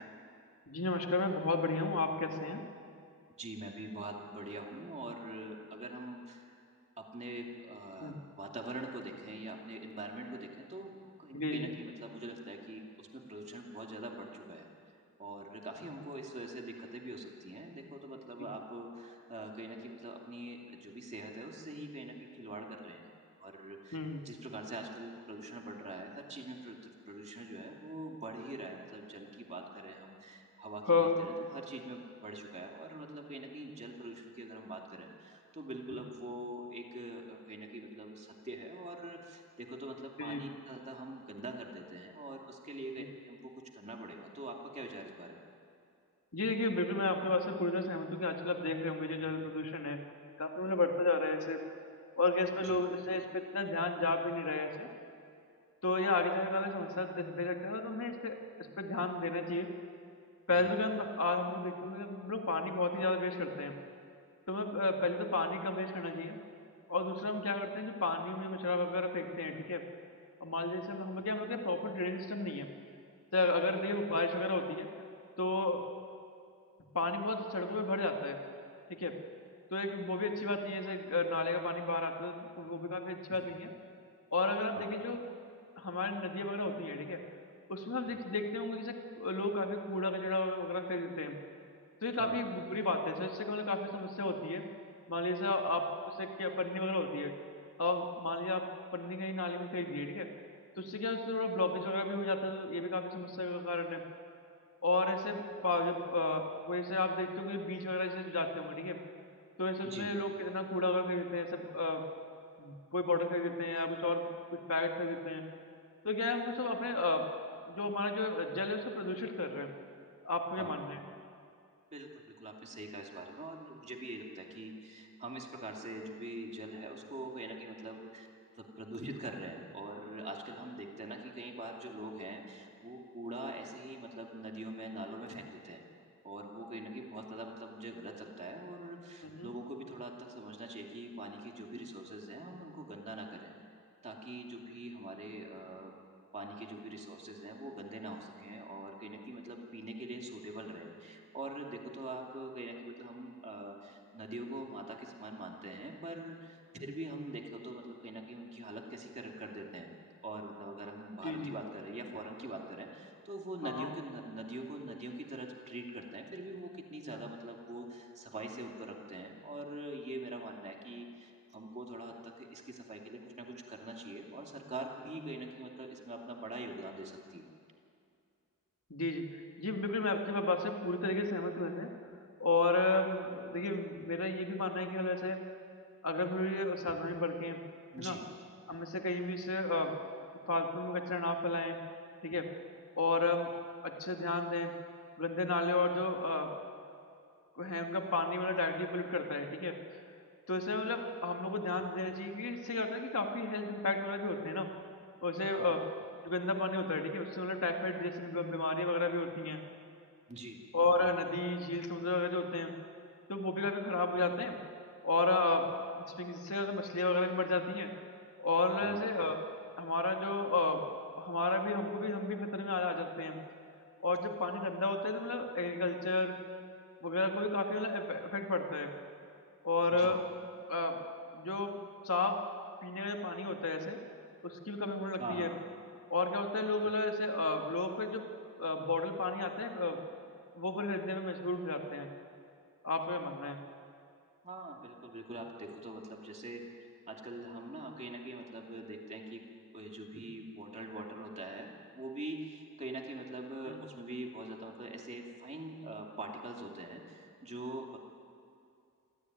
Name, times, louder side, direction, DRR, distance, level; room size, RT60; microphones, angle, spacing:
voice 1, 0.7-2.6 8.0-8.2 11.3-11.7 23.9-24.2 30.9-31.2 35.9-36.0 40.2-40.4 46.3-50.0 50.4-51.6 52.2-54.9 55.8-58.4 58.8-59.7 60.5-63.8 64.5-66.4 66.9-69.9 70.4-72.7 73.3-74.9 75.4-75.8 76.9-78.4 78.9-79.2 79.7-83.7 84.3-85.2 85.8-87.2 87.7-91.4 92.0-94.6 95.1-97.4 97.8-100.3 100.8-104.0 104.8-109.0 109.6-112.1 112.6-115.5 116.0-117.3 117.7-119.7 120.2-121.0 139.2-139.5 161.2-161.5 163.6-163.9 167.1-167.2 178.9-179.2 179.6-181.9 182.4-185.4 186.0-187.6 188.0-188.2 188.7-190.0 190.5-191.8 192.2-192.5 193.0-193.5 193.8-194.8 195.2-196.5 197.6-199.8 200.5-204.7 205.2-205.9 206.2-209.6 210.7-212.7 213.3-214.6 215.0-215.7 216.0-217.9 218.4-219.4 219.8-220.9 221.2-223.4 224.0-226.4 227.0-228.9 229.6-230.2 230.7-231.0 231.3-231.8 232.0-232.4 232.8-234.0 234.4-235.5 236.1-238.2 238.6-240.0 240.6-242.1 242.8-243.6 253.7-253.8, left 2 dB, 70° left, 4 dB, 2.0 m, -33 dB
voice 2, 3.4-6.6 7.0-10.9 11.2-14.7 15.2-23.1 23.4-24.0 24.2-26.8 27.1-45.4 52.6-52.8 60.6-60.7 83.4-83.5 84.7-84.9 88.0-88.2 92.2-92.4 109.8-110.1 120.6-120.8 121.9-128.3 128.6-135.8 136.2-143.5 144.0-145.9 146.3-159.9 160.2-177.4 187.9-188.3 205.5-205.8 210.3-210.6 218.8-219.0 229.9-230.2 235.2-235.5 236.8-236.9 244.4-249.4 249.7-258.0, right 1 dB, 30° right, 1 dB, 2.6 m, -44 dB
27.5 x 13.5 x 9.5 m, 2.4 s
head